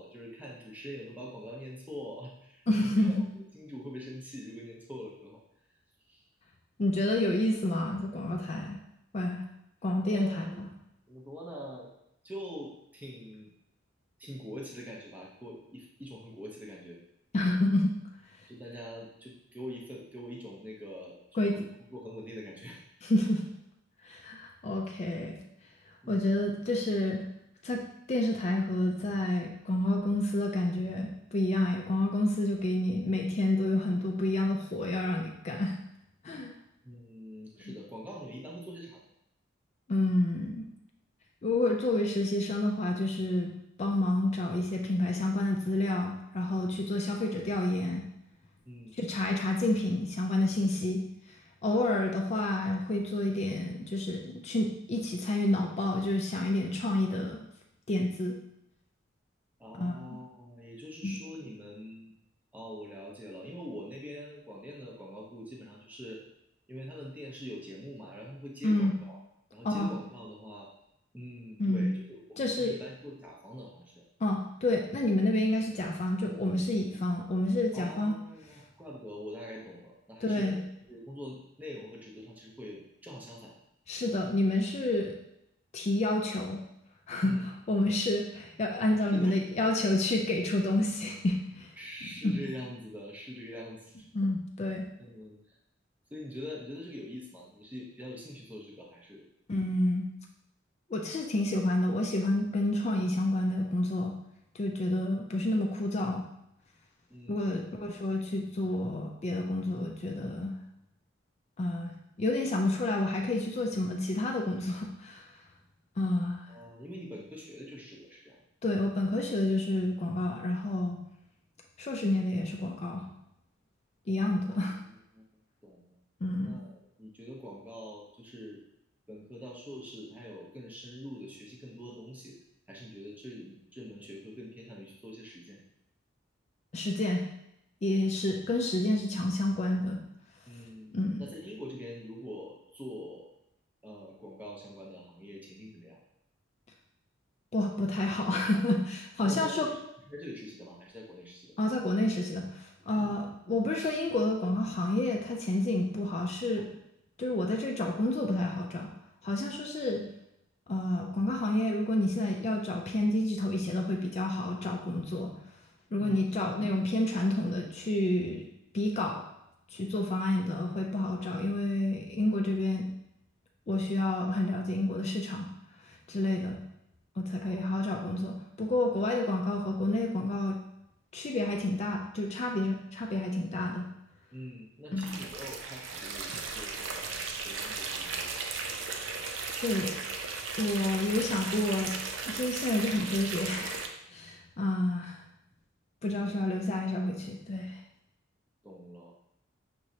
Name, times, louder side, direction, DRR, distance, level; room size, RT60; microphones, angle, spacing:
voice 1, 0.0-5.4 6.1-6.3 10.1-10.6 11.1-11.9 12.2-13.5 14.2-17.0 18.5-21.6 21.9-22.8 26.0-26.3 36.8-39.1 48.7-48.9 59.6-62.1 62.5-66.2 66.7-69.2 69.5-70.7 71.1-74.0 77.7-80.6 80.9-83.6 87.2-87.5 89.1-89.4 91.8-94.1 95.0-95.6 96.1-99.3 107.1-107.7 116.5-118.4 125.1-125.2 125.6-125.9 126.4-126.7 127.0-128.6 129.1-132.4 132.7-135.6 140.5-140.9 141.2-143.3 143.8-146.0 149.2-149.8 150.1-151.5 152.8-153.2 153.7-153.9 166.0-166.5 177.4-177.8 184.3-188.6 196.2-196.4 198.6-199.1, equal, 10° right, -2 dB, 0.6 m, -44 dB
voice 2, 2.7-3.2 6.8-8.8 9.1-9.4 9.8-10.7 17.3-17.9 21.3-21.6 23.0-23.4 24.0-25.4 26.1-27.3 27.6-27.8 28.1-35.8 36.2-36.5 37.7-37.8 39.9-40.7 41.4-48.0 49.0-51.0 51.6-57.5 57.9-58.4 59.8-59.9 61.0-61.2 68.6-68.9 69.6-69.9 71.6-71.9 72.4-72.7 74.2-78.1 80.2-80.6 83.9-85.2 85.7-86.6 87.1-91.7 92.2-92.4 94.1-94.9 99.5-100.1 100.9-104.1 104.5-106.2 107.3-110.5 111.6-115.2 116.0-116.5 118.6-121.0 121.8-123.1 124.1-124.8 126.2-126.6 136.7-137.3 137.8-140.0 140.9-141.2 147.5-149.7 151.6-156.7 157.2-158.9 159.2-160.0 160.7-165.3 165.9-168.4 168.7-169.2 169.7-172.9 173.7-175.5 175.8-176.6 177.2-180.6 181.1-183.9 184.9-185.1 189.6-190.0 190.6-192.0 192.3-193.8 194.1-195.2 196.0-197.8, left 1 dB, 35° left, 2 dB, 0.4 m, -29 dB
sound 1, 185.0-193.9, right 4 dB, 85° right, 0.5 m, -36 dB
6.0 x 3.0 x 2.7 m, 0.81 s
head